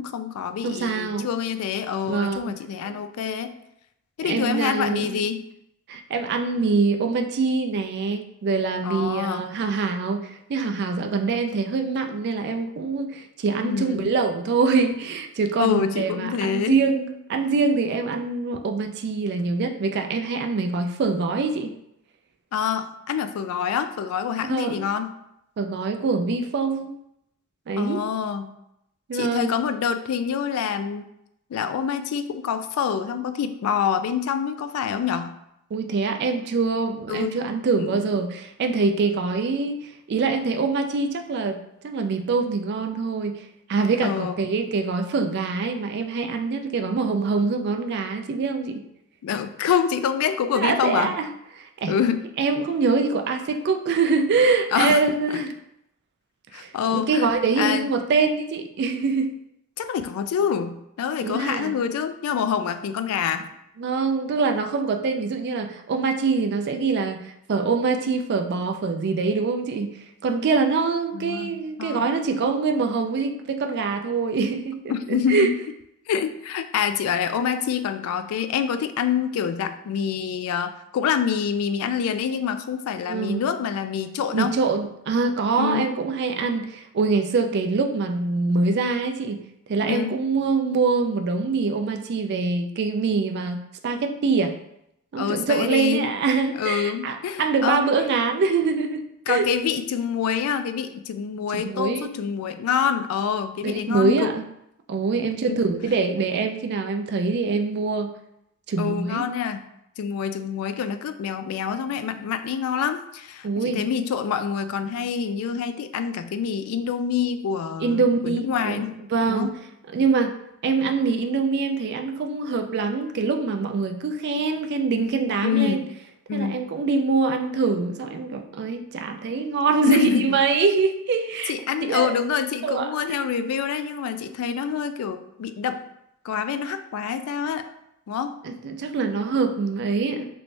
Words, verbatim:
không có bị Không sao. chua như thế. Ờ, nói chung là Vâng, chị thấy ăn ok ấy. Thế bình thường em em hay ăn loại mì à, gì? em ăn mì omachi nè, rồi là mì Ờ, ờ, hào hào. Nhưng hào hào dạo gần đây em thấy hơi mặn nên là em cũng chỉ ăn chung với ừm, lẩu thôi. Chứ ừ, còn chị để mà cũng ăn thế. riêng, ăn riêng thì em ăn omachi là nhiều nhất. Với cả em hay ăn mấy gói phở gói ấy chị. Ờ, ăn ở phở gói á, phở gói của hãng gì thì Vâng, ngon? phở gói của Vifong. Ờ, Đấy. chị thấy có Vâng. một đợt hình như là là Omachi cũng có phở xong có thịt bò ở bên trong ấy, có phải không nhở? Ui thế à, em chưa em chưa Ừ. ăn thử bao giờ. Em thấy cái gói, ý là em thấy omachi chắc là chắc là mì tôm thì ngon thôi. À với cả có Ờ, cái cái gói phở gà ấy mà em hay ăn nhất, cái gói màu hồng hồng giống món gà ấy, chị biết không chị? ờ, không chị không biết, cũng của À thế Vifong à? à. Em, Ừ. em cũng không nhớ gì của a xê Cook. Ờ, Em, ờ, cái gói đấy hình như à, một tên đấy chị. chắc phải có chứ. Nó phải Thế có hãng à? người chứ. Nhưng mà màu hồng à, hình con gà. Không, tức là nó không có tên, ví dụ như là omachi thì nó sẽ ghi là phở omachi, phở bò, phở gì đấy đúng không chị? Còn kia là nó Ờ, cái cái ờ. gói nó chỉ có nguyên màu hồng với với con gà thôi. À chị bảo là Omachi còn có cái em có thích ăn kiểu dạng mì ờ, cũng là mì mì mì ăn liền ấy nhưng mà không phải là mì Ừ. nước mà là mì trộn Mì không? trộn à, có Ừ. em cũng hay ăn. Ôi ngày xưa cái lúc mà mới ra ấy chị, thế là em Ừ. cũng mua, mua một đống mì omachi về, cái mì mà spaghetti à, nó Ờ, trộn trộn lên ấy spaghetti. ạ. Ừ. À, ăn được ba Ờ, bữa ngán. có cái vị trứng muối à, cái vị trứng muối Trứng tôm sốt muối trứng muối ngon. Ờ, cái vị đấy đấy ngon mới cực. ạ. Ôi em chưa thử, thế để để em khi nào em thấy thì em mua Ừ, trứng ngon muối. nha. Trứng muối trứng muối kiểu nó cứ béo béo xong lại mặn mặn đi ngon lắm. Chị thấy Ui mì trộn mọi người còn hay hình như hay thích ăn cả cái mì Indomie của của nước Indomie ngoài nữa, đúng vâng, không? nhưng mà em ăn mì Indomie em thấy ăn không hợp lắm, cái lúc mà mọi người cứ khen khen đình khen Ừ. đám lên, Ừ. thế là em cũng đi mua ăn thử, xong em kiểu ơi chả thấy ngon gì mấy. Chị ăn Chị ờ ơi, đúng rồi chị cũng mua theo review đấy nhưng mà chị thấy nó hơi kiểu bị đậm quá với nó hắc quá hay sao á, đúng không? chắc là nó hợp ấy.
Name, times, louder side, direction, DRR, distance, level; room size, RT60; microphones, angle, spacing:
voice 1, 0.0-3.5 4.2-5.4 8.8-9.4 13.6-14.1 15.6-16.8 22.5-25.1 27.8-28.5 29.1-31.1 31.5-35.4 37.1-37.4 37.8-38.0 44.0-44.4 49.2-51.2 51.9-52.2 54.7-55.0 55.3-55.4 56.5-57.3 57.6-57.9 59.8-63.5 71.1-72.1 74.9-75.5 76.1-84.6 85.6-85.9 89.9-90.2 95.2-96.1 96.6-97.8 99.3-104.3 105.5-105.6 108.8-109.7 110.0-118.9 119.3-119.5 125.4-125.9 126.3-126.6 129.9-130.3 131.5-135.8 136.2-137.7 138.1-138.3, left 7 dB, 85° left, 13 dB, 0.3 m, -26 dB
voice 2, 0.6-1.3 2.0-2.6 2.8-3.0 4.2-5.2 5.9-21.7 24.5-24.9 25.6-26.9 27.7-28.0 29.1-29.5 35.7-39.8 40.1-41.6 41.8-43.4 43.7-48.8 50.5-51.3 51.6-52.0 52.4-55.5 56.5-59.3 61.2-61.7 63.8-69.9 70.2-74.8 75.1-75.5 83.1-83.4 84.3-89.4 89.7-94.5 95.1-99.0 99.3-99.5 101.5-102.1 103.6-104.4 104.9-108.1 108.7-109.3 113.4-113.8 117.8-118.8 119.1-119.5 119.9-120.3 120.6-125.8 126.3-131.5 131.8-132.2 132.6-132.9 138.4-140.3, right 4 dB, 50° right, 6 dB, 0.3 m, -24 dB
3.3 x 3.1 x 2.5 m, 0.80 s
head